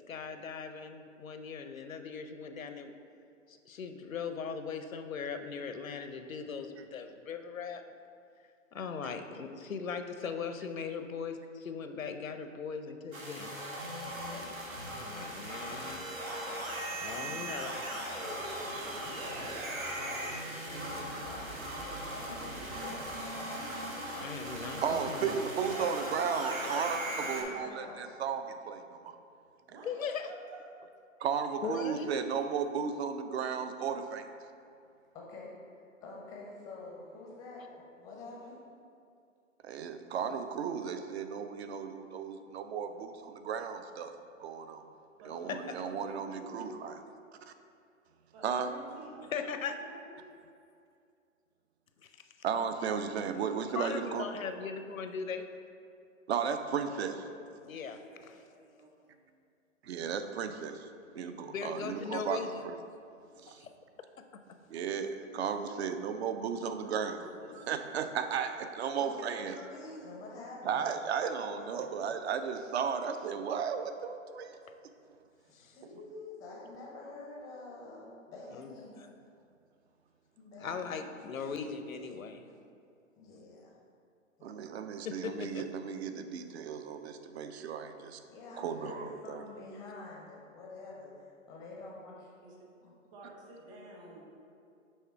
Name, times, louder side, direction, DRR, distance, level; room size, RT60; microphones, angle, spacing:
voice 1, 0.1-2.9 3.5-7.8 8.7-13.5 14.3-14.5 14.9-16.0 16.3-16.6 17.0-17.9 24.2-25.4 29.8-30.3 31.6-32.1 49.3-49.7 52.0-52.1 53.7-55.4 57.6-58.4 61.4-62.6 63.5-63.7 75.5-75.8 78.5-79.1 80.6-82.4 85.0-85.6, left 6 dB, 85° left, 7 dB, 0.6 m, -39 dB
sound 1, 13.1-27.4, right 1 dB, 90° right, 1.2 m, -39 dB
voice 2, 17.0-20.3 20.7-24.8 25.2-25.3 25.7-25.9 26.3-26.8 27.2-28.0 31.6-31.8 35.1-38.6 68.9-70.8 71.5-71.7 75.6-79.0 80.4-81.6 82.0-82.2 83.2-83.7 84.4-84.6 88.3-92.3 92.8-92.9, left 3 dB, 10° left, -3 dB, 0.5 m, -48 dB
voice 3, 24.8-29.1 31.2-34.3 39.6-44.1 44.4-44.8 45.3-47.0 47.4-47.5 48.4-48.7 52.4-54.3 56.3-57.1 59.8-60.9 61.1-62.8 63.4-63.6 64.7-67.2 67.7-69.6 70.6-74.9 84.4-88.2 88.6-89.4, right 7 dB, 55° right, 9 dB, 0.5 m, -35 dB
voice 4, 26.0-26.5 29.6-30.7 45.2-46.8 48.3-50.2 53.1-54.7 56.8-59.2 66.6-67.5 92.4-92.5 93.1-94.2, right 2 dB, 35° right, -2 dB, 1.2 m, -51 dB
6.4 x 3.3 x 4.5 m, 2.4 s
figure-of-eight pair, 125°, 39 cm